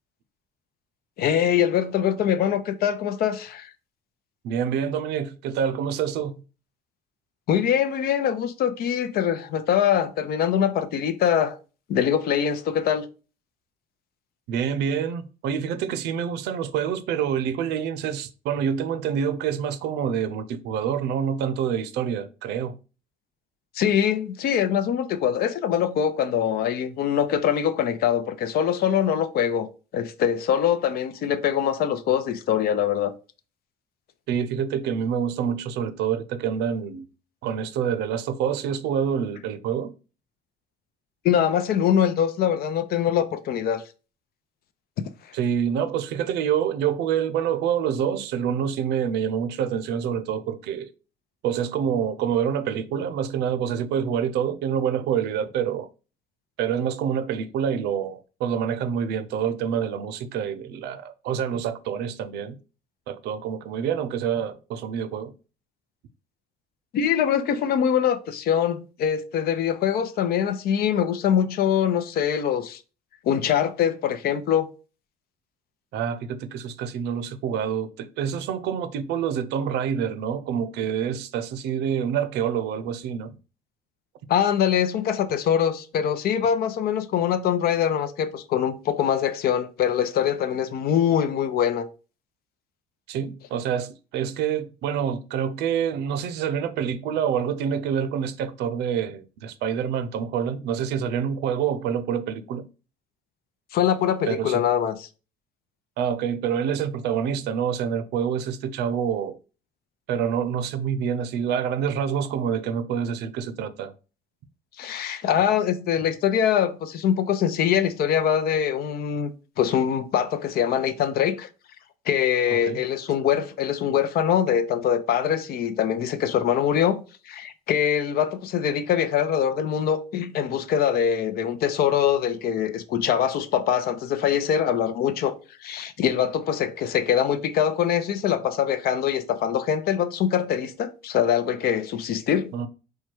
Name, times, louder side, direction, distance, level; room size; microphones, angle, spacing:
voice 1, 1.2-3.7 7.5-11.6 11.9-13.1 23.7-29.7 29.9-33.1 41.2-43.8 66.9-72.8 73.3-74.7 84.3-91.9 103.7-105.1 114.8-119.3 119.6-121.5 122.1-135.4 135.6-142.5, left 9 dB, 65° left, 0.6 m, -23 dB
voice 2, 4.4-6.4 14.5-22.8 34.3-37.1 37.4-39.9 45.3-50.9 51.4-55.9 56.6-62.6 63.1-65.3 75.9-83.3 93.1-102.7 104.3-104.6 106.0-109.4 110.1-113.9 122.5-122.8 142.5-142.7, right 8 dB, 80° right, 0.6 m, -27 dB
4.6 x 2.3 x 4.4 m
cardioid pair, 110°, 17 cm